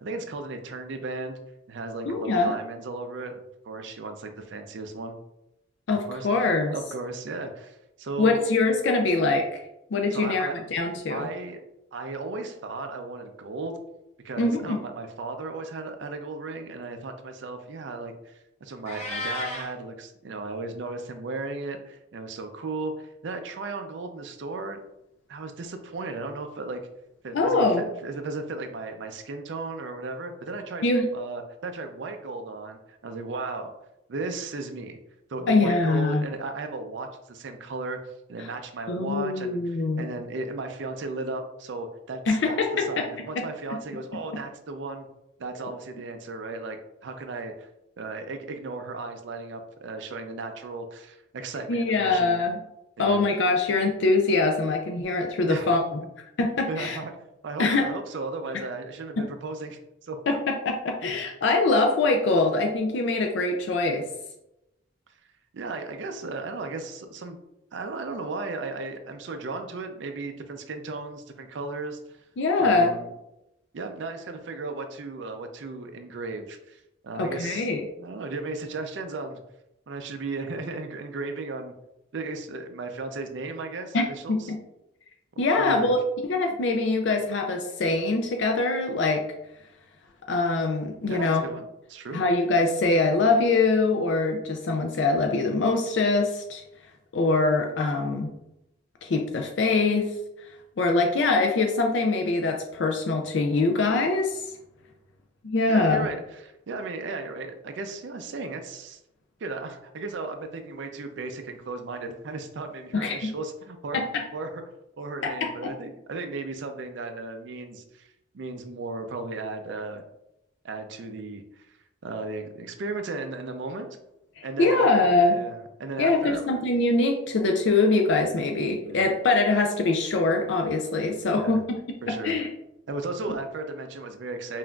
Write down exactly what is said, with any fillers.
I think it's called an Eternity Band. It has like little yeah. diamonds all over it. Of course, she wants like the fanciest one. Of, of course. course. Of course, yeah. So what's yours gonna be like? What did you uh, narrow it down to? I I always thought I wanted gold because mm-hmm. um, my, my father always had a, had a gold ring, and I thought to myself, yeah, like that's what my, my dad had. It looks, you know, I always noticed him wearing it, and it was so cool. Then I try on gold in the store. I was disappointed. I don't know if it like if it, oh. doesn't fit, if it doesn't fit like my, my skin tone or whatever. But then I tried you... uh, then I tried white gold on. And I was like, wow, this is me. The, the yeah. white gold, and I have a watch that's the same color, and it matched my watch, and, and then it, and my fiance lit up. So that's, that's the sign. Once my fiance goes, oh, that's the one. That's obviously the answer, right? Like, how can I uh, ignore her eyes lighting up, uh, showing the natural excitement? Yeah. Oh my gosh, your enthusiasm! I can hear it through the phone. I, hope, I hope so. Otherwise, I shouldn't have been proposing. So. I love white gold. I think you made a great choice. Yeah, I, I guess uh, I don't know. I guess some I don't I don't know why I, I I'm so drawn to it. Maybe different skin tones, different colors. Yeah. Um, yeah. Now I just gotta figure out what to uh, what to engrave. Uh, okay. I, guess, I don't know. Do you have any suggestions on when I should be engraving on? I guess my fiance's name, I guess, initials. Yeah, well, even if maybe you guys have a saying together, like, um, you yeah, know, it's true. How you guys say "I love you," or just someone say "I love you the mostest," or um, "keep the faith," or like, yeah, if you have something maybe that's personal to you guys. Yeah, yeah you're right. Yeah, I mean, yeah, you're right. I guess yeah, saying it's. Good. Uh, I guess I've been thinking way too basic and closed-minded. I just thought maybe her initials or or or her name, but I think I think maybe something that uh, means means more probably add uh, add to the uh, the experience and, and the moment. And then, yeah. yeah. And then yeah. After, there's something unique to the two of you guys, maybe. Yeah. It, but it has to be short, obviously. So yeah, for sure. And what's also I forgot to mention was very exciting.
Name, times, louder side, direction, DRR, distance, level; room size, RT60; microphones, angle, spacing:
voice 1, 0.0-1.4 1.7-5.2 5.9-8.5 10.1-10.6 11.1-11.6 11.9-13.8 14.2-24.8 25.3-26.8 27.2-33.7 34.1-35.0 35.3-38.0 38.3-45.1 45.4-47.7 48.0-52.4 53.0-53.2 55.5-55.7 56.7-57.1 57.4-60.4 61.0-61.1 65.5-67.4 67.7-72.0 72.6-73.1 73.7-77.7 78.0-79.4 79.9-81.7 82.1-84.5 85.6-85.9 91.1-92.2 105.7-109.0 109.4-114.0 114.3-114.6 115.0-120.0 120.6-121.8 122.0-123.9 124.4-124.9 125.3-126.5 128.8-129.1 131.3-131.6 132.0-132.4 132.9-134.6, right 3 dB, 65° right, 6 dB, 0.4 m, -35 dB
voice 2, 2.1-2.5 5.9-6.7 8.2-9.5 9.9-11.3 14.4-14.8 27.3-27.8 30.8-31.1 35.5-36.3 38.9-40.1 42.3-43.1 43.4-43.5 43.7-43.8 51.7-52.6 53.0-55.8 56.4-57.0 57.6-57.9 59.2-59.3 60.3-64.0 72.4-72.9 77.2-77.8 83.9-84.6 85.4-89.2 90.3-91.4 92.1-96.6 97.1-98.3 99.0-100.1 100.8-104.4 105.4-106.0 112.9-113.3 113.9-114.2 115.2-115.7 124.4-125.4 126.0-131.8 132.1-132.5, left 3 dB, 65° left, 3 dB, 0.4 m, -23 dB
Meow, 18.9-19.7, left 2 dB, 35° left, 1.0 m, -32 dB
5.6 x 2.5 x 2.3 m, 0.87 s
head